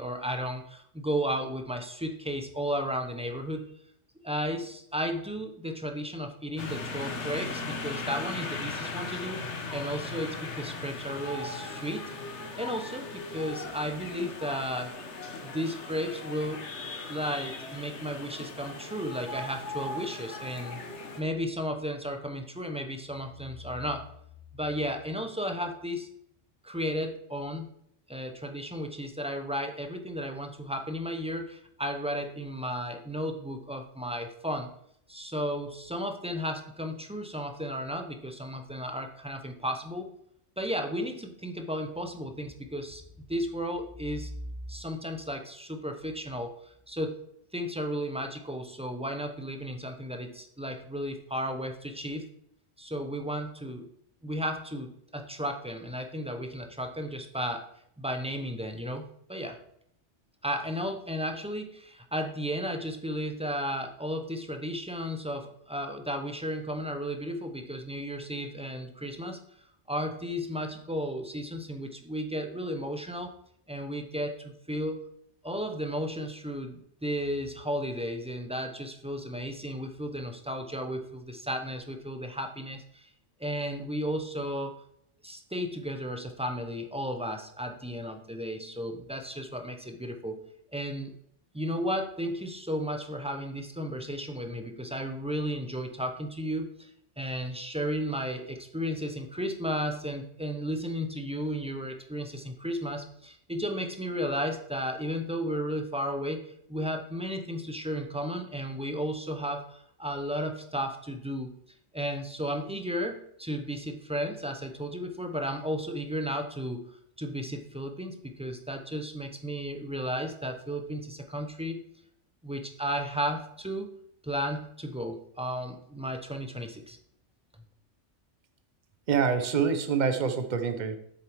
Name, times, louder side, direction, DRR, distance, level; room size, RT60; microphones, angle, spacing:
voice 1, 0.0-3.7 4.2-12.1 12.6-14.9 15.4-16.6 17.1-20.8 21.2-24.1 24.5-26.1 26.6-27.7 28.1-34.7 35.1-40.1 40.6-43.0 43.3-44.3 44.7-47.2 47.5-52.3 52.8-53.9 54.2-57.7 58.0-59.0 59.3-59.6 60.4-69.4 69.9-73.3 73.7-75.0 75.4-83.1 83.4-84.8 85.2-90.4 90.7-91.1 91.5-96.9 97.2-111.6 111.9-121.8 122.4-123.9 124.2-127.0, equal, 5° right, 6 dB, 0.8 m, -34 dB
sound 1, 6.6-21.2, left 3 dB, 70° left, 1.5 m, -38 dB
voice 2, 129.1-131.0, right 6 dB, 40° right, 9 dB, 0.9 m, -26 dB
8.2 x 6.6 x 4.7 m, 0.72 s
omnidirectional pair, 1.2 m